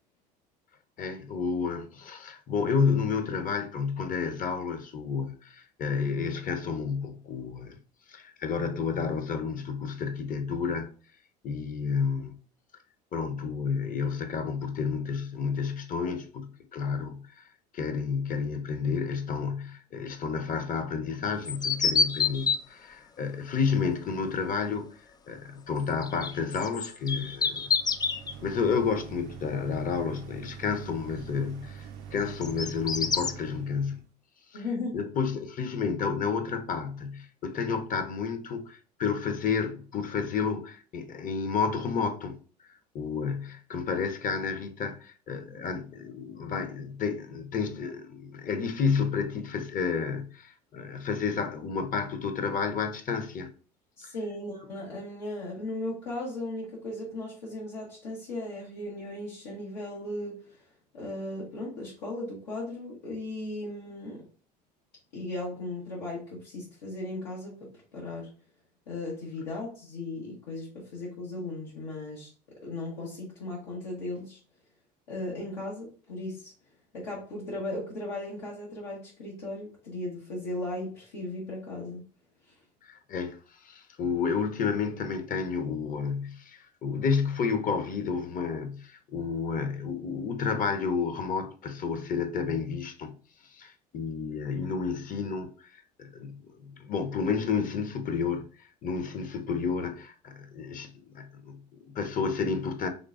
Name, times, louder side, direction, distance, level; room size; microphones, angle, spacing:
voice 1, 1.0-7.8 8.1-10.9 11.4-12.4 13.1-17.5 17.7-24.9 25.3-27.7 28.4-34.0 34.5-34.6 34.9-42.4 42.7-53.5 54.0-54.1 82.8-93.1 93.4-98.5 98.8-102.9, left 5 dB, 40° left, 0.7 m, -31 dB
sound 1, 21.4-22.6 26.0-28.3 32.2-33.3, left 5 dB, 20° left, 0.3 m, -27 dB
sound 2, 27.4-34.1, right 8 dB, 55° right, 0.4 m, -45 dB
voice 2, 34.5-34.9 54.0-60.6 60.9-64.3 65.1-68.3 68.9-72.3 72.6-74.4 75.1-76.5 76.9-82.1, left 2 dB, 85° left, 1.0 m, -37 dB
3.7 x 3.3 x 2.4 m
hypercardioid pair, 75°, 21 cm